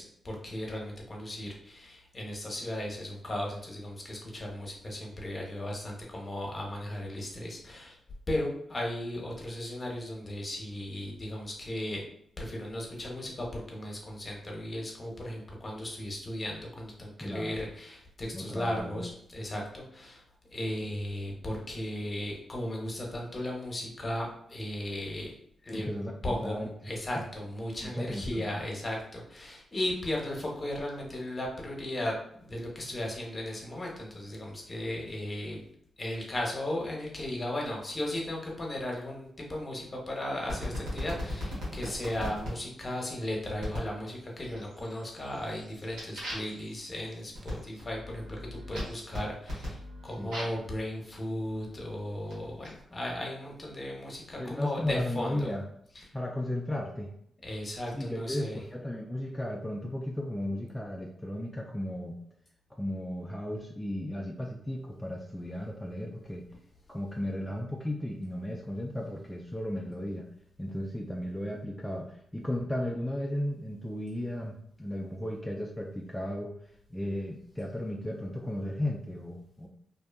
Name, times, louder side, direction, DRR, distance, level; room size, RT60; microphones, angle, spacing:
voice 1, 0.0-8.0 8.3-12.0 12.4-20.2 20.5-25.3 25.6-25.9 26.2-35.6 36.0-55.5 55.9-56.1 56.4-56.5 57.4-58.7, left 1 dB, 40° left, -1 dB, 0.9 m, -36 dB
voice 2, 17.2-17.6 18.3-19.0 25.7-26.9 27.8-28.5 50.2-50.4 54.4-55.6 56.1-57.1 57.9-62.1 62.7-66.4 66.9-70.3 70.6-76.5 76.9-79.7, left 1 dB, 10° left, -1 dB, 0.4 m, -35 dB
sound 1, 40.5-42.5 43.6-44.0 44.4-44.9 45.3-50.7 51.5-52.7, left 1 dB, 85° right, 1.0 m, -39 dB
2.7 x 2.3 x 2.2 m, 0.68 s
supercardioid pair, 45°, 0 cm